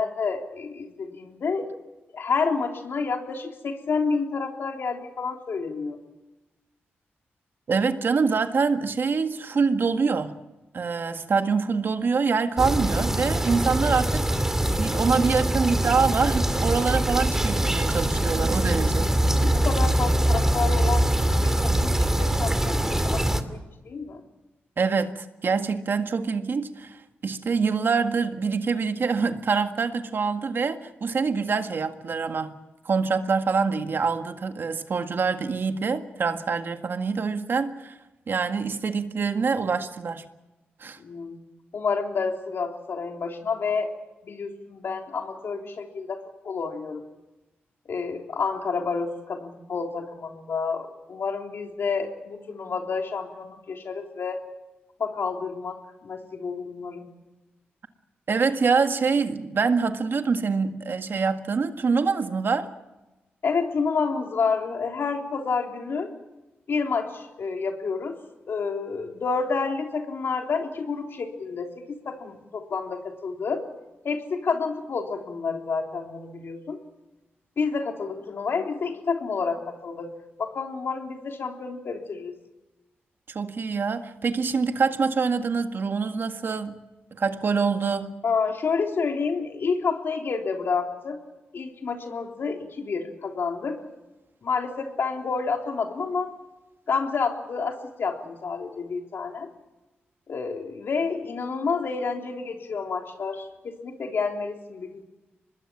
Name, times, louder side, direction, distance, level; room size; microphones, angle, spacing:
voice 1, 0.0-1.7 2.1-6.0 19.3-21.1 21.4-24.2 41.0-41.4 41.7-43.9 44.2-47.0 47.9-54.4 55.0-57.1 63.4-66.1 66.7-68.2 68.5-73.6 74.0-76.8 77.6-80.1 80.4-82.3 88.2-91.2 91.5-93.8 94.4-96.3 96.9-99.5 100.3-105.0, left 5 dB, 65° left, 3.4 m, -29 dB
voice 2, 7.7-10.3 10.7-19.1 24.8-32.5 32.9-37.9 38.3-40.2 40.8-41.0 58.3-62.7 83.3-86.8 87.2-88.1, right 5 dB, 60° right, 1.8 m, -25 dB
sound 1, 12.6-23.4, right 1 dB, 10° right, 2.5 m, -23 dB
25.0 x 20.5 x 7.4 m
cardioid pair, 60°, 4 cm